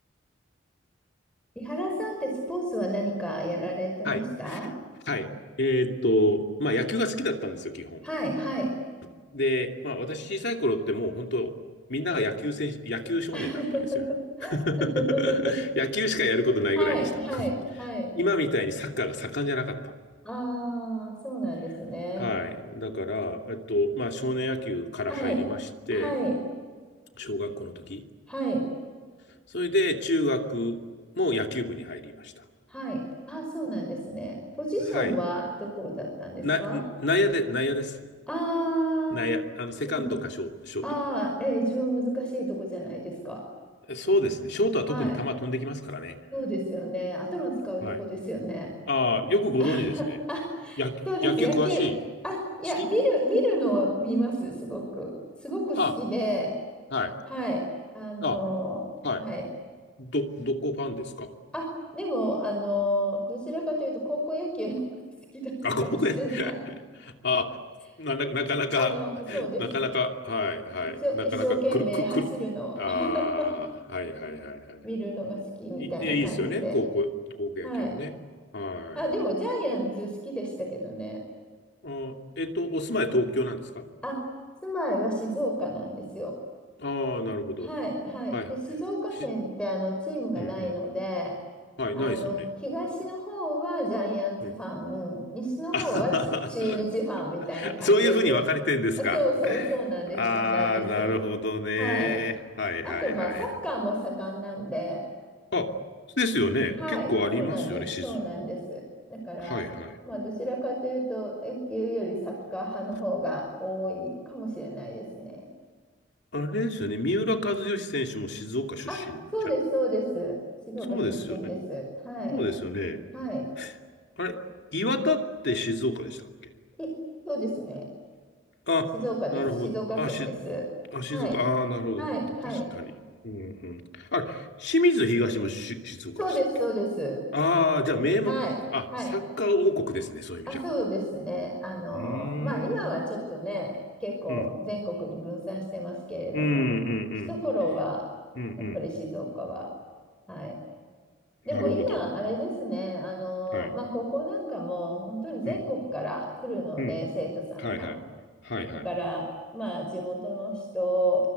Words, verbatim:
井原さんってスポーツは何かやられてはい。ますか？はい。えーっと、まあ野球が好きだったんですよ、基本。はい、はい。で、まあ私小さい頃ってもう本当、みんなが野球選手、野球少年だったんですよ。野球しかやることないぐらいはい、でした。はい、はい。今みたいにサッカーが盛んじゃなかった。ああ、そうなんですね。はい。だから、えっと、まあ少年野球からはい、入りまして、はい、小学校の時。はい、それで中学も野球部に入りました。はい。あ、そうなんですね。ポジションはい。はどこだったんですな、か？内野で、内野です。あ内野、あの、セカンドかショー、ショーあ、ト。ああ、えー、一番難しいとこじゃないですか。そうですね。ショートは特に球はい。飛んできますからね。そうですよね。頭使うとはい。こですよね。ああ、よくご存知ですね。や、そうです。野球野球。詳しい。あ、いや、見好きる、見るのを見ます、すごく。すごく好きあ、で、はい。はい。ああ、の、はい。はい。ど、どこファンですか？あ、でも、あの、どちらかというと、高校野球の方が好きだっあ、たりここで するので、あ、な、ななかなか、あの、そうです。なかなか、はい、はい。一生、なかなか一生懸くる、くる、くる。命走るのを ああ、はい、はい、はい、はい。見るのが好きみい、いたいないですよね。高感じで。校、高校野球はい。もね。はあ、でも、ジャイアンツ好きでしたけどね。い。うん、えっと、お住まい東京なんですか？あ、住まいは静岡なんですよ。ああ、なるほど。はい、はい。で、はい。静岡し、県ってあのチームがないうんので、うん。はい、ないですよあの、ね。東の方はジャイアンツフうん。ァン、西の方は中日ファンみたいな感そういうふうに分じです。かれてるんですか？そうそう、そうなんです、そうなんああ、です。なるほどはい。ね。はいあと、まあ、サはいはい。ッカーも盛んなんで、あ、ですよね。結はい、構ありそうますよね、なんです、そう静。なんです。だから、はいはい。まあ、どちらかというと、野球よりサッカー派の方が多いかもしれないですね。あれですよね。三浦知良選手も静岡出身あ、そうじゃ、です、そうです。静岡そう出ですよね。身です。はい。そうですよね。はい。あれ、岩田って静岡でしたっけ？え、そうですね。静あ、岡です。なるほど。静岡あ、し、県です。あ、静岡。はい。ああ、なるほど。はい。はい。確かに。うんうん。あれ、清水東もし静岡でそうです、したっけ？そうです。ああ、じゃあ名門、はい。あ、サッはい。カー王国ですね、そういう意味あ、じゃ。そうですね。あうーの、まあ今はちょっん。とね、結うん。構全国に分散してますけれうん、うども、一ん、頃は、うん。うん、やっぱり静岡は、はい。でうん。なもるほど。今、あれですね、あの、はい。まあ高校なんかも本当に全うん。国から来るので、うん。生徒さんが。はいはい。はいだはい。から、まあ地元の人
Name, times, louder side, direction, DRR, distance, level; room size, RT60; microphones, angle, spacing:
voice 1, 1.6-4.7 8.0-8.7 13.3-15.6 16.8-18.2 20.2-22.3 25.1-25.4 25.9-26.3 28.3-28.6 32.7-36.8 38.3-39.3 39.9-40.0 40.8-43.4 44.9-45.2 46.3-48.7 49.6-51.8 52.2-55.1 55.4-56.5 57.3-57.7 57.9-58.8 59.2-59.5 61.5-64.8 65.3-65.5 65.8-66.5 68.7-69.9 71.0-73.5 74.8-76.8 77.6-77.9 78.9-81.2 84.0-84.2 84.6-86.4 87.6-91.4 92.0-96.2 96.5-98.4 99.0-101.2 101.8-102.2 102.8-105.1 106.8-108.8 109.1-109.6 110.1-115.4 118.9-119.0 119.3-120.4 120.7-122.4 123.1-123.5 126.8-126.9 127.2-127.9 128.9-130.7 131.1-131.4 132.0-132.7 136.2-137.2 138.3-138.6 138.9-139.1 140.5-143.7 144.0-146.7 147.3-148.0 148.6-149.7 150.3-150.6 151.5-158.0 158.8-159.3 159.5-161.3, equal, 5° left, 1 dB, 5.4 m, -30 dB
voice 2, 4.0-4.6 5.1-5.3 5.6-8.0 9.3-11.5 11.9-13.6 14.4-17.4 18.1-19.9 22.2-26.1 27.2-28.0 29.5-30.8 31.2-32.4 34.9-35.1 36.4-38.0 39.1-40.8 43.9-46.2 47.8-48.0 48.9-50.2 50.8-52.0 52.8-52.9 55.8-55.9 56.9-57.1 58.2-58.4 59.0-59.2 60.0-61.3 65.6-66.5 67.0-67.6 68.0-69.0 69.3-72.3 72.8-74.8 75.8-77.1 77.4-78.1 78.5-79.0 81.8-83.8 86.8-87.7 88.3-88.6 90.3-90.7 91.8-92.5 94.4-94.5 95.7-96.8 97.5-99.2 99.4-99.7 100.2-103.5 105.5-105.7 106.2-108.2 109.4-110.0 116.3-119.2 120.9-121.5 122.3-123.0 123.6-123.7 124.2-124.3 124.7-126.3 128.7-128.9 129.3-129.7 130.0-130.3 130.9-132.0 132.7-132.9 133.2-136.1 137.3-138.4 138.7-140.6 141.9-142.8 144.3-144.5 146.3-147.3 148.3-148.8 151.5-152.0 153.5-153.7 155.5-155.6 156.8-157.0 157.6-158.0 158.4-158.9, left 2 dB, 65° left, 3 dB, 2.8 m, -28 dB
28.0 x 25.0 x 8.2 m, 1.5 s
head